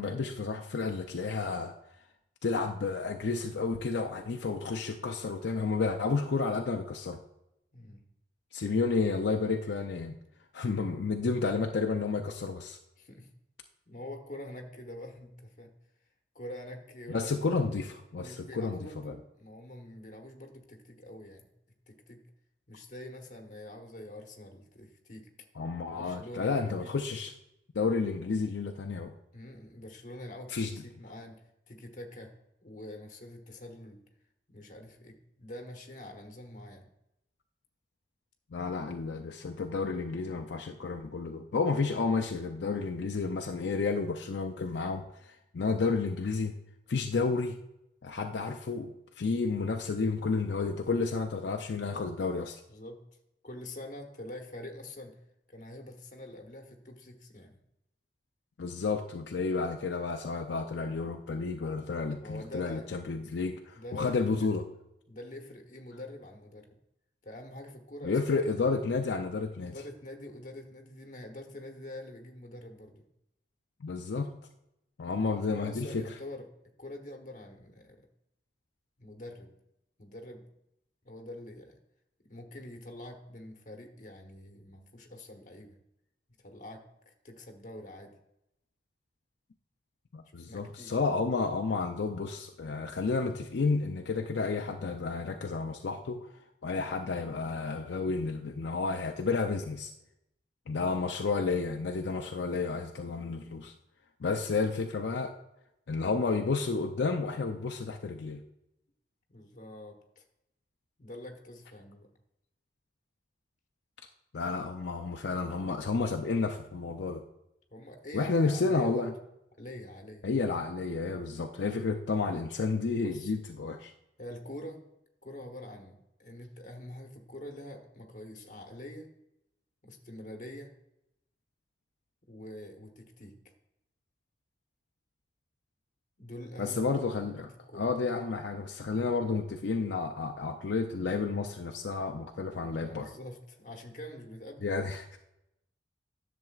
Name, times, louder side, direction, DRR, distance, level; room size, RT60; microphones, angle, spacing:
voice 1, 0.0-1.7 2.4-7.2 8.5-10.2 10.5-12.8 17.1-19.2 25.5-27.3 27.7-29.1 30.5-30.8 38.5-46.5 46.9-47.6 48.0-52.6 58.6-64.6 68.0-69.8 73.8-74.3 75.0-76.2 90.1-96.3 96.6-99.9 100.7-103.7 104.2-105.3 105.9-108.4 114.3-117.2 118.1-119.1 120.2-123.9 136.6-143.1 144.6-145.2, left 4 dB, 75° left, 3 dB, 0.5 m, -31 dB
voice 2, 4.1-4.7 7.7-8.0 13.0-13.3 13.9-15.7 16.3-17.3 18.2-21.5 21.9-22.2 22.7-25.3 25.9-26.5 26.8-26.9 29.3-30.5 30.8-31.4 31.7-32.3 32.6-34.0 34.5-36.9 50.8-51.5 52.7-53.0 53.4-55.1 55.5-57.5 62.2-62.9 63.1-63.3 63.7-64.5 65.1-66.7 67.2-68.3 69.6-73.0 75.1-76.5 76.8-78.1 79.0-79.5 80.0-80.4 81.0-81.8 82.2-85.8 86.4-86.8 87.2-88.1 90.3-91.0 109.3-110.2 111.0-112.1 117.7-119.1 119.6-120.3 123.0-123.3 124.2-124.8 125.2-129.1 129.8-130.7 132.3-133.4 136.2-136.8 137.4-137.8 142.8-144.7, left 1 dB, 45° left, 3 dB, 1.1 m, -45 dB
10.5 x 7.0 x 2.4 m, 0.84 s
head